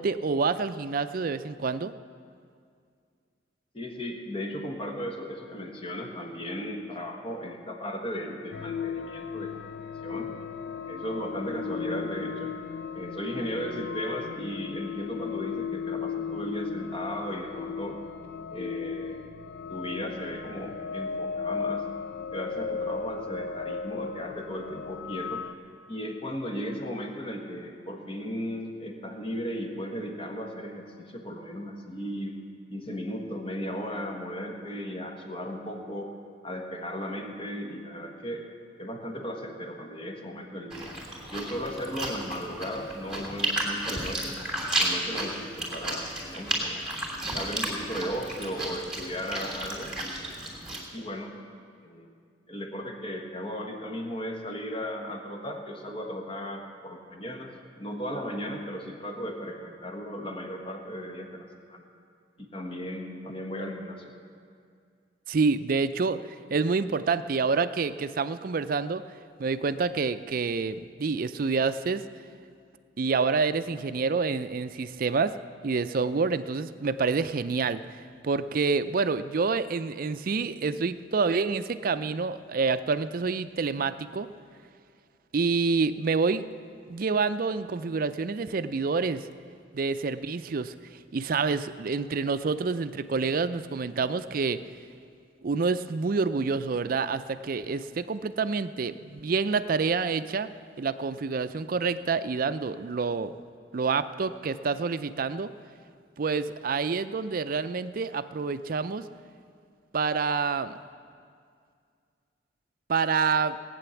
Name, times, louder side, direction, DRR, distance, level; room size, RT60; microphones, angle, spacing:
voice 1, 0.0-1.9 65.3-66.2 66.5-69.0 69.4-72.0 73.0-75.3 75.6-77.8 78.2-84.3 85.3-86.4 86.9-89.3 89.7-90.7 91.1-94.6 95.4-100.5 100.8-103.3 103.7-105.5 106.2-109.0 109.9-110.7 112.9-113.6, right 4 dB, 50° right, 12 dB, 0.5 m, -27 dB
voice 2, 3.7-9.6 10.0-10.3 10.9-12.5 12.9-18.0 18.5-19.3 19.7-21.9 22.3-25.4 25.9-32.4 32.7-36.2 36.4-38.5 38.8-44.4 44.8-46.8 47.3-49.9 50.3-50.4 50.9-51.4 51.8-52.1 52.5-57.5 57.8-61.8 62.4-64.1, equal, 30° left, 3 dB, 1.4 m, -36 dB
sound 1, 8.5-25.5, left 6 dB, 55° left, 0.4 m, -36 dB
Chewing mastication, 40.7-50.8, right 1 dB, 5° right, 3.0 m, -33 dB
18.0 x 9.2 x 7.0 m, 2.2 s
head